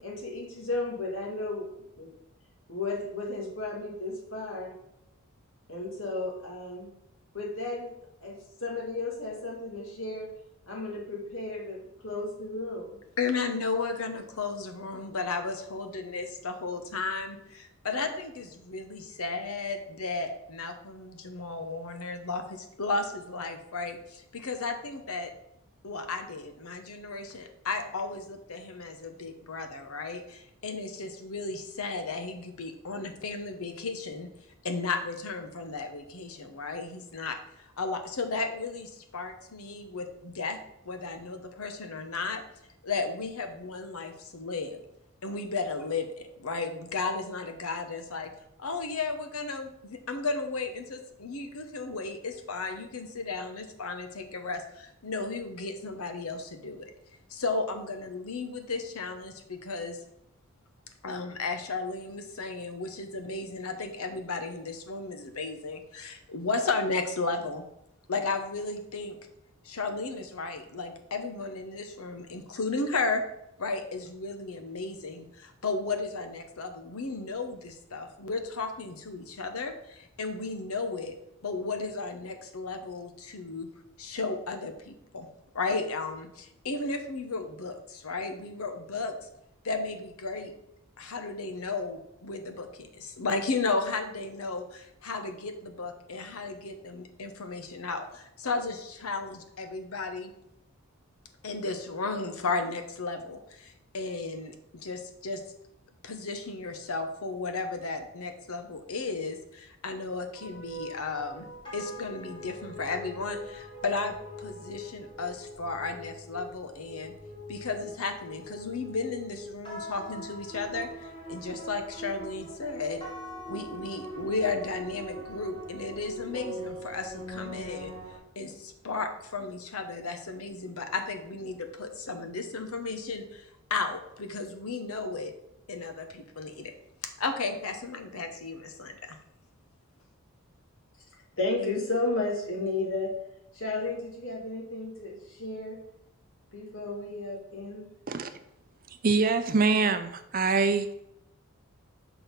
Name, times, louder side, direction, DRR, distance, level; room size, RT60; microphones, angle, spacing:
voice 1, 0.0-1.7 2.0-2.1 2.7-4.7 5.7-6.9 7.3-7.9 8.2-8.4 8.6-10.3 10.7-13.0 141.4-143.1 143.5-145.8 146.5-147.9, left 2 dB, 60° left, -2 dB, 1.9 m, -33 dB
voice 2, 13.2-25.3 25.8-34.3 34.6-40.6 40.8-42.4 42.8-44.8 45.2-48.3 48.6-56.9 57.3-60.0 61.0-67.6 68.1-69.2 69.6-73.2 73.6-81.2 81.4-83.7 84.0-85.3 85.5-89.1 89.6-90.5 91.0-100.3 101.4-105.4 106.0-117.1 117.5-123.0 123.5-127.9 128.4-135.3 135.7-136.7 137.0-139.2, left 3 dB, 80° left, 6 dB, 0.9 m, -34 dB
sound 1, 110.4-128.2, left 1 dB, 20° left, 2.2 m, -42 dB
voice 3, 149.0-151.0, right 4 dB, 40° right, 10 dB, 0.5 m, -25 dB
6.1 x 4.5 x 5.2 m, 0.80 s
head